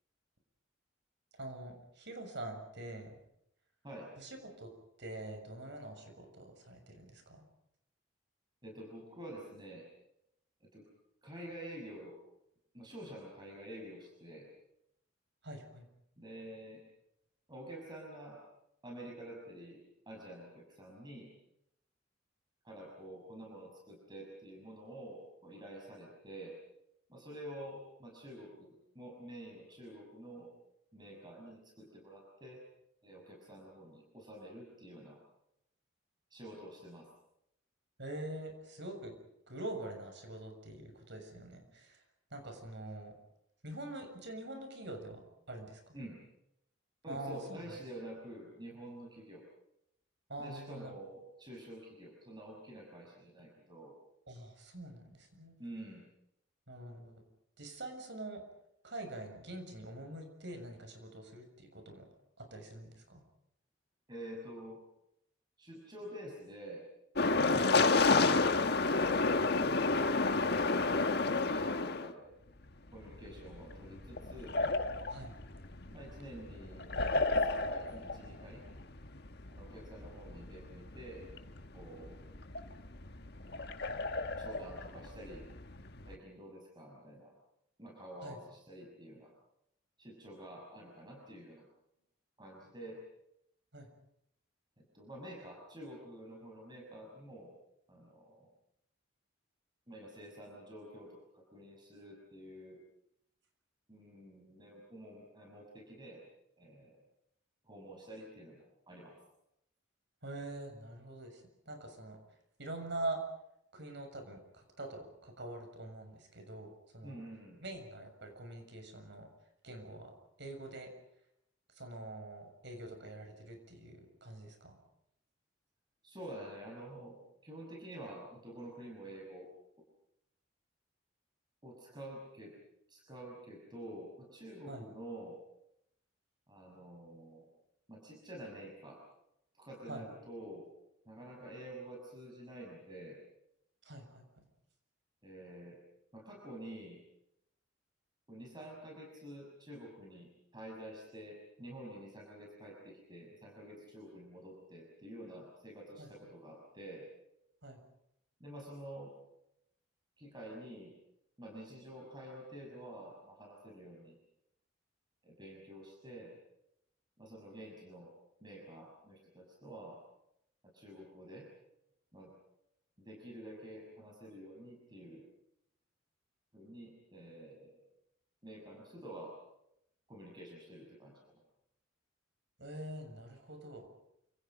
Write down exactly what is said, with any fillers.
あの、ヒロさんって、おはい。仕事ってどのようなお仕事をされてるんですか？えっと、僕はですね、えっと、海外営業、まあ、商社の海外営業をして、はいはい。で、まあお客さんがアメリカだったり、アジアのお客さんに、からこう、こんなものを作ってっていうものをこう依頼されて、まあ、それを、まあ、中国も、メインの中国のメーカーに作ってもらって、えーお客さんの方に納めるっていうような仕事をしてます。えー、すごくグローバルな仕事っていうことですよね。なんかその、日本の、一応日本の企業ではあるんですか？うん。うん、ああー、そう、そうなんですね。外資ではなく、日本の企業。で、しかああ、なるほも、中小企業。そんな大きな会社じゃないけど、ど。ああ、そうなんですね。うん。なるほど。実際にその、海外に、現地に赴いて何か仕事をするっていうこともあったりするんですか？えっと、出張ベースで、えー海外とコミュニケーションを取りつつ、はい。まあ、いちねんにいっかい、いち、にかい、あのお客さんの方に出向いて、こう、商談とかしたり、最近どうですかみたいな、まあ、顔合わせしたはりっていうような出張があるかなっていうような感じで、い。はい。えっと、まあ、メーカー、中国の方のメーカーにも、あの、まあ、今生産の状況とか確認するっていう、うんね、目的で、えー訪問したりっていうのもあります。へえ、なるほどですね。なんかその、いろんな国の多分方と関わると思うんですけど、そうんうの、んメインがやっぱりコミュニケーションの言語は英語で、その、営業とかやられてるっていう感じですか？そうだね。あの、基本的にはどこの国も英語を使うけ、使うけど、まあ中国はい。の、あの、まあ、ちっちゃなメーカーとかってなるはと、なかなか英語が通じないので、い。はい。はい。はい。えーまあ、過去にに、さんかげつ中国に滞在して、日本にに、さんかげつ帰ってきて、さんかげつ中国に戻ってっていうような生活をしたことがあって、はい。はい。で、まあ、その機会に、まあ、日常会話程度はまあ話せるように勉強して、まあ、その現地のメーカーの人たちとは、まあ、中国語で、まあ、できるだけ話せるようにっていうふうに、えーメーカーの人とはコミュニケーションしてるって感じかな。えー、なるほど。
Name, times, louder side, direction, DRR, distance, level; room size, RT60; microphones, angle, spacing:
voice 1, 1.4-3.2 4.2-4.7 5.0-7.4 15.4-15.9 38.0-39.1 39.5-42.0 42.3-43.1 43.6-45.2 45.5-46.0 47.1-47.6 50.3-50.9 54.3-55.5 56.7-57.2 57.6-58.4 58.8-62.1 62.4-63.2 67.4-67.7 75.1-75.3 88.2-88.4 93.7-93.9 110.2-112.2 112.6-113.2 113.7-117.2 117.6-119.3 119.6-120.1 120.4-120.9 121.7-124.8 134.7-134.8 139.9-140.0 143.8-144.4 156.0-156.1 157.6-157.8 182.6-183.9, right 1 dB, 60° right, 5 dB, 7.0 m, -45 dB
voice 2, 8.6-9.9 10.6-10.9 11.2-12.2 12.7-14.5 16.2-16.8 17.5-18.4 18.8-19.8 20.1-21.3 22.6-26.6 27.1-30.5 30.9-32.6 33.0-35.2 36.3-37.1 45.9-46.2 47.0-49.4 50.4-54.0 55.6-56.0 64.1-64.8 65.6-66.9 68.1-70.7 71.0-72.3 72.9-74.6 75.9-78.6 79.5-81.3 81.7-82.2 84.4-85.5 86.0-87.3 87.8-89.3 90.0-91.7 92.4-93.0 94.8-97.5 97.9-98.5 99.9-102.8 103.9-106.2 106.6-107.0 107.6-109.2 117.0-117.6 126.0-129.5 131.6-132.5 132.9-135.4 136.5-137.5 137.9-139.0 139.5-140.7 141.0-143.2 145.2-145.8 146.1-147.0 148.3-157.1 158.4-159.1 160.2-160.9 161.4-164.2 165.2-166.3 167.2-168.1 168.4-170.0 170.7-171.5 172.1-172.3 173.0-175.2 176.5-177.8 178.4-179.4 180.1-181.2, right 1 dB, 20° right, -1 dB, 6.3 m, -49 dB
sound 1, 67.2-72.1 72.9-86.1, left 3 dB, 55° left, 1.5 m, -32 dB
29.0 x 27.0 x 5.4 m, 0.78 s
head